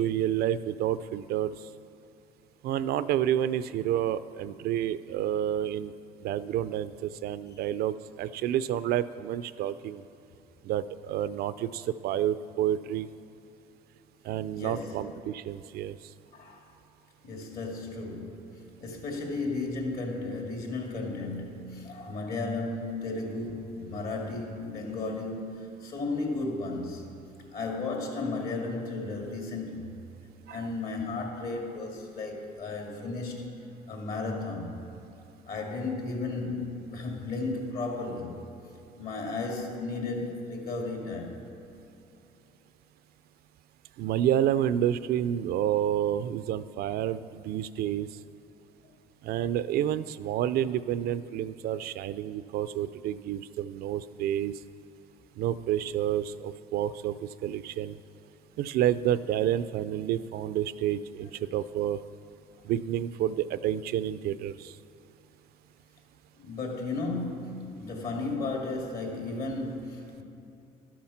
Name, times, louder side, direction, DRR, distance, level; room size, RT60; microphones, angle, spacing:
voice 1, 0.0-1.6 2.6-5.9 6.2-10.0 10.6-13.1 14.2-16.0 30.5-30.6 44.0-48.1 49.2-54.5 55.4-58.0 58.6-62.0 62.6-64.7, right 11 dB, 70° right, 15 dB, 0.4 m, -29 dB
voice 2, 14.5-15.0 16.3-16.7 17.2-27.0 27.5-29.9 30.5-33.5 33.9-34.8 35.5-38.4 39.0-41.4 66.4-70.2, left 3 dB, 60° left, 1 dB, 2.3 m, -34 dB
12.0 x 7.3 x 5.8 m, 2.9 s
cardioid pair, 110°, 17 cm